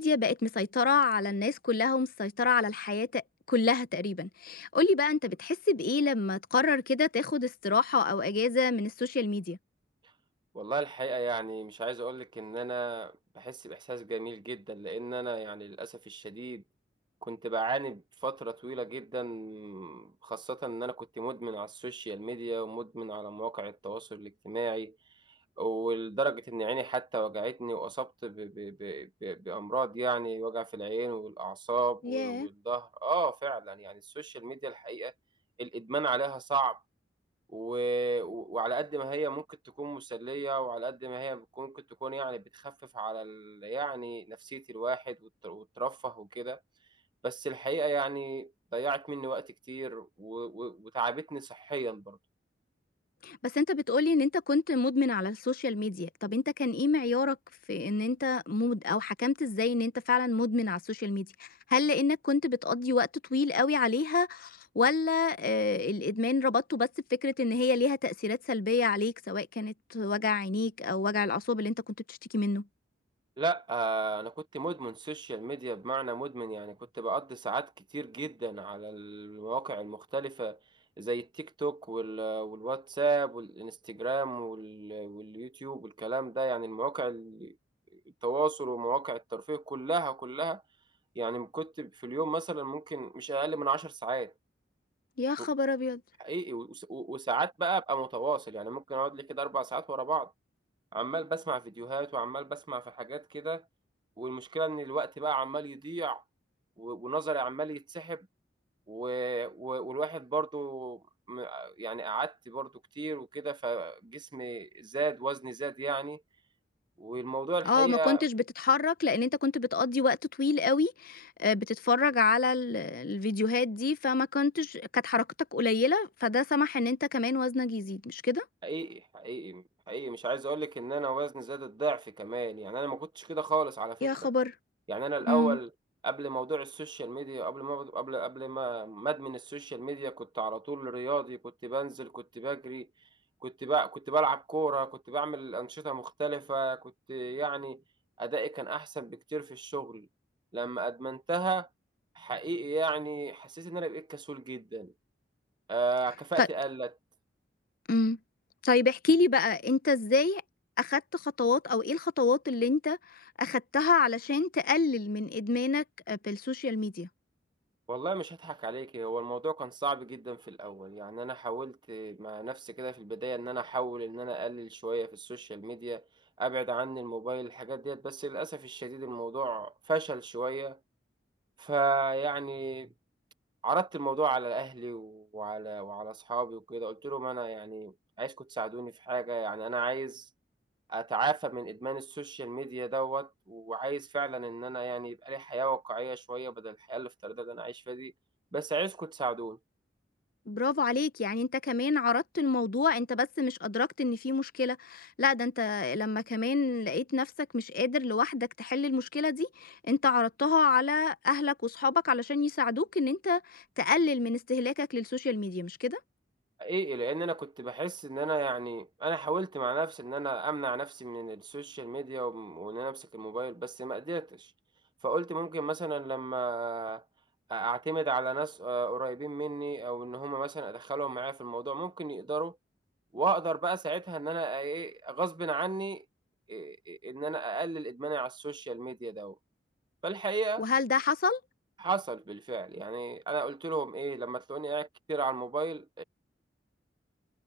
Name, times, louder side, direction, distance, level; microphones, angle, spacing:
voice 1, 0.0-3.2 3.5-9.6 32.0-32.5 53.2-57.4 57.7-72.6 95.2-96.0 117.7-125.3 125.5-128.4 134.0-134.5 135.3-135.6 156.4-156.5 157.9-158.2 158.6-160.4 160.8-163.0 163.4-167.1 200.5-216.0 240.6-241.4, left 4 dB, 55° left, 0.7 m, -28 dB
voice 2, 10.5-16.6 17.2-24.9 25.6-35.1 35.6-36.8 37.5-45.2 45.4-46.6 47.2-52.2 73.4-80.6 81.0-87.5 87.9-90.6 91.2-94.3 95.4-95.5 96.2-100.3 100.9-103.6 104.2-106.2 106.8-108.3 108.9-111.0 111.3-116.2 117.0-118.2 128.6-134.1 134.9-135.7 136.0-142.9 143.4-147.8 148.2-150.1 150.5-151.7 152.2-154.9 155.7-156.9 167.9-176.0 176.4-180.8 181.6-182.9 183.6-190.2 190.9-198.1 198.5-199.6 216.6-224.5 225.0-227.0 227.5-232.6 233.1-236.0 236.5-239.4 240.0-240.7 241.8-246.0, right 3 dB, 25° right, 0.6 m, -34 dB
head